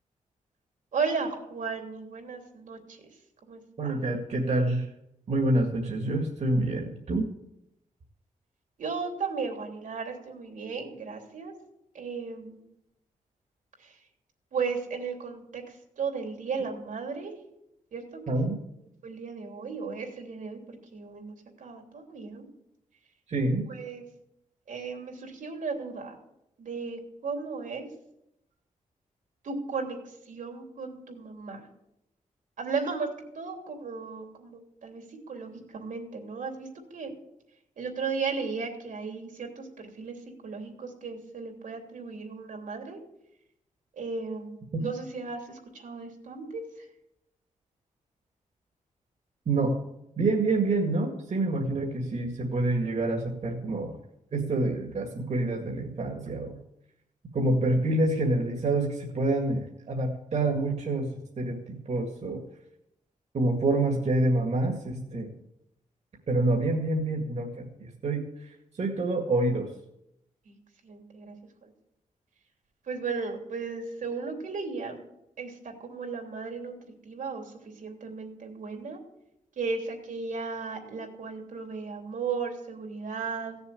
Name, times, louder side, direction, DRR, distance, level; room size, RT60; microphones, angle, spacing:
voice 1, 0.9-3.0 3.4-3.9 8.8-11.5 11.9-12.6 13.8-13.9 14.5-17.3 17.9-18.2 19.0-22.5 23.7-24.0 24.7-26.2 26.6-27.9 29.4-30.0 30.3-31.7 32.6-37.1 37.8-40.2 40.4-43.0 44.0-46.6 70.4-70.6 70.8-71.4 71.6-71.7 72.9-75.0 75.4-76.7 77.0-77.5 77.8-79.0 79.6-83.6, right 5 dB, 80° right, 3 dB, 3.1 m, -35 dB
voice 2, 3.8-4.9 5.3-7.3 18.3-18.6 23.3-23.7 44.8-44.9 49.5-49.7 50.2-53.9 54.3-56.6 57.3-62.4 63.3-65.3 66.3-68.5 68.8-69.7, right 2 dB, 60° right, 1 dB, 2.0 m, -27 dB
16.5 x 7.1 x 8.5 m, 0.83 s
wide cardioid pair, 110°, 13 cm